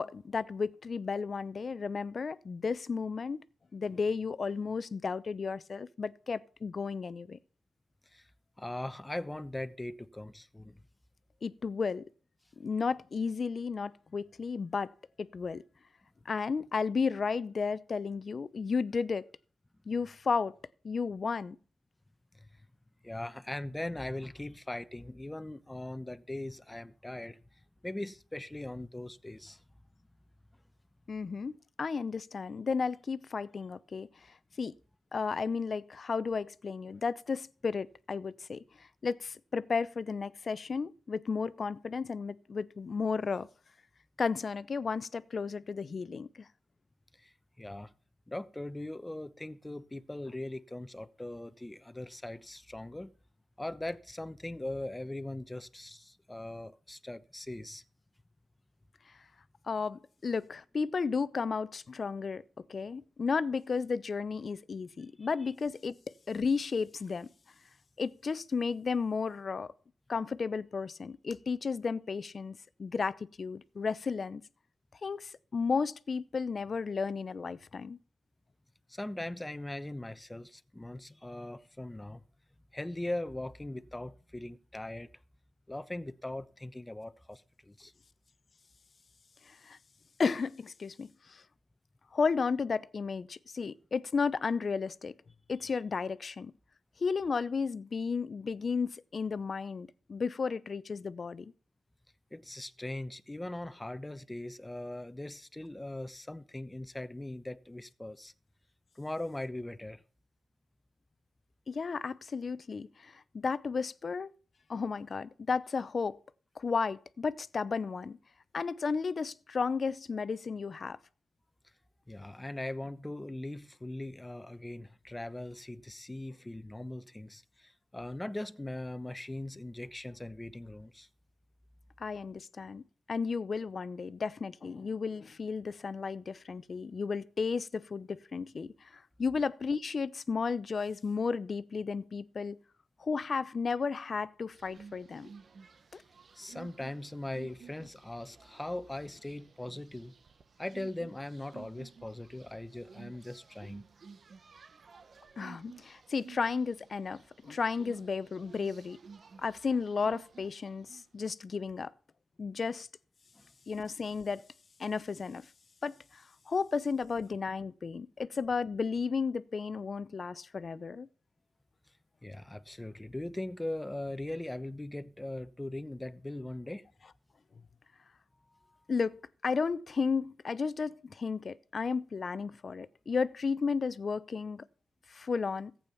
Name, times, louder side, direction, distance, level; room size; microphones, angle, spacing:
voice 1, 0.0-3.4 3.7-7.4 11.4-12.0 12.6-14.9 15.2-15.6 16.2-19.2 19.9-20.5 20.8-21.6 31.1-34.1 34.6-34.7 35.1-43.5 44.2-46.5 59.7-62.4 62.7-66.0 66.3-67.3 68.0-69.7 70.1-74.4 75.0-78.0 89.5-89.8 90.2-91.4 92.1-95.1 95.5-96.5 97.0-101.5 111.7-114.3 114.7-116.2 116.6-118.2 118.5-121.0 132.0-132.8 133.1-142.6 143.0-145.3 145.9-146.0 155.4-159.0 159.4-161.9 162.4-162.9 163.7-164.4 164.8-165.5 165.8-171.1 178.9-179.1 179.4-184.6 185.1-185.7, left 5 dB, 55° left, 0.7 m, -33 dB
voice 2, 8.6-10.8 22.3-22.5 23.0-27.4 27.8-29.6 47.2-47.9 48.3-53.1 53.6-57.8 78.9-82.2 82.7-85.1 85.7-87.9 102.3-108.3 109.0-110.0 122.1-131.1 145.9-146.0 146.3-150.1 150.6-153.8 163.3-163.5 172.2-176.9, left 1 dB, 15° left, 0.9 m, -40 dB
sound 1, 144.5-161.2, right 6 dB, 60° right, 1.0 m, -54 dB
14.5 x 8.7 x 5.7 m
supercardioid pair, 50°, 0 cm